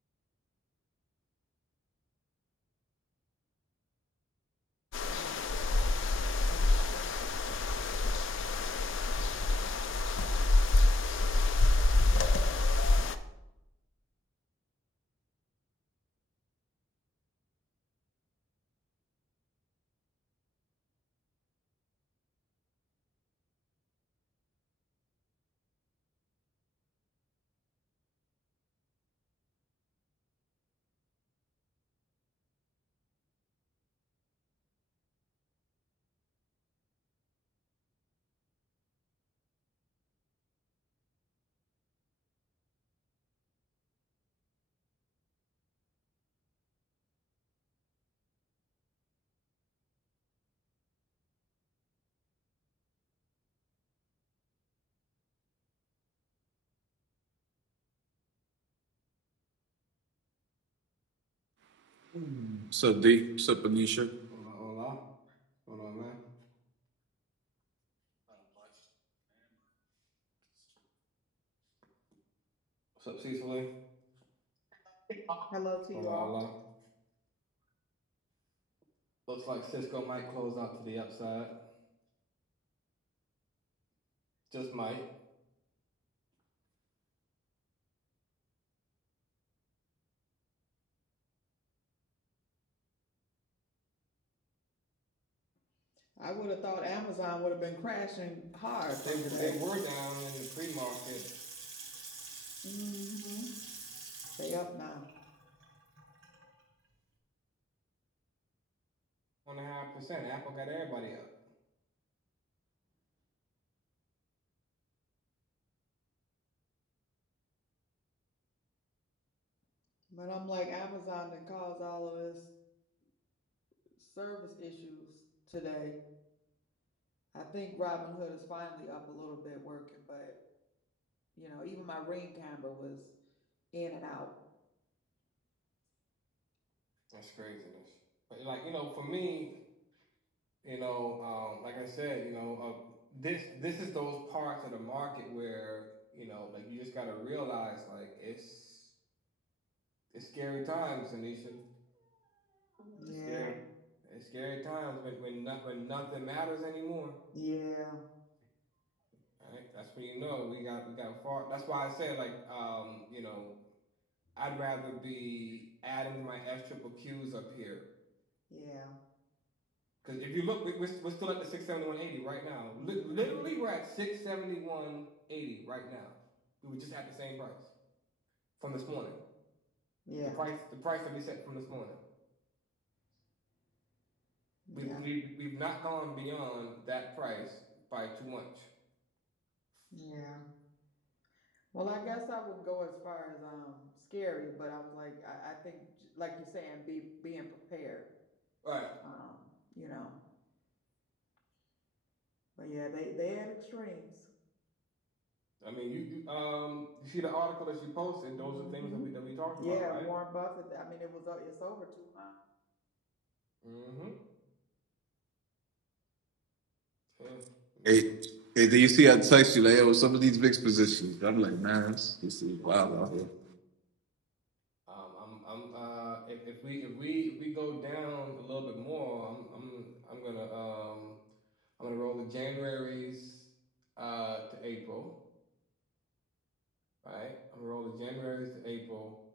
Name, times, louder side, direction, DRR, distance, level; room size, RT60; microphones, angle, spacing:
sound 1, 4.9-13.2, left 2 dB, 65° left, 0.6 m, -27 dB
voice 1, 62.1-64.1 217.8-218.1 218.6-223.3, right 5 dB, 60° right, 14 dB, 0.4 m, -25 dB
voice 2, 64.3-65.0 65.7-66.2 68.3-68.7 73.0-73.7 75.9-76.5 79.3-81.6 84.5-85.0 99.0-101.2 109.5-111.3 137.1-137.9 138.3-139.6 140.6-142.8 143.1-145.9 146.1-148.9 150.1-151.6 152.8-153.5 154.0-157.2 159.4-163.5 164.4-167.8 170.0-176.1 176.6-177.7 178.6-179.2 180.4-182.0 184.7-187.6 187.9-188.7 198.6-198.9 205.6-210.1 213.6-214.2 217.2-217.4 217.8-218.1 222.6-223.2 224.9-231.2 231.8-233.5 234.0-235.1 237.0-239.1, right 2 dB, 25° right, -1 dB, 0.8 m, -41 dB
voice 3, 75.5-76.3 96.2-99.5 102.6-103.5 104.4-105.0 120.1-122.5 124.0-125.2 125.5-126.0 127.3-130.4 131.4-133.0 133.7-134.3 153.0-153.5 157.3-158.0 168.5-169.0 172.8-173.0 173.3-173.4 180.1-180.4 184.7-185.0 189.9-190.5 191.7-198.0 199.0-199.4 199.8-200.1 202.6-204.1 208.3-209.1 209.6-212.3, left 2 dB, 35° left, -1 dB, 0.8 m, -41 dB
Water tap faucet / Sink (filling or washing) / Splash splatter, 98.5-106.6, right 4 dB, 80° right, 2.9 m, -47 dB
11.0 x 4.9 x 5.1 m, 0.90 s
head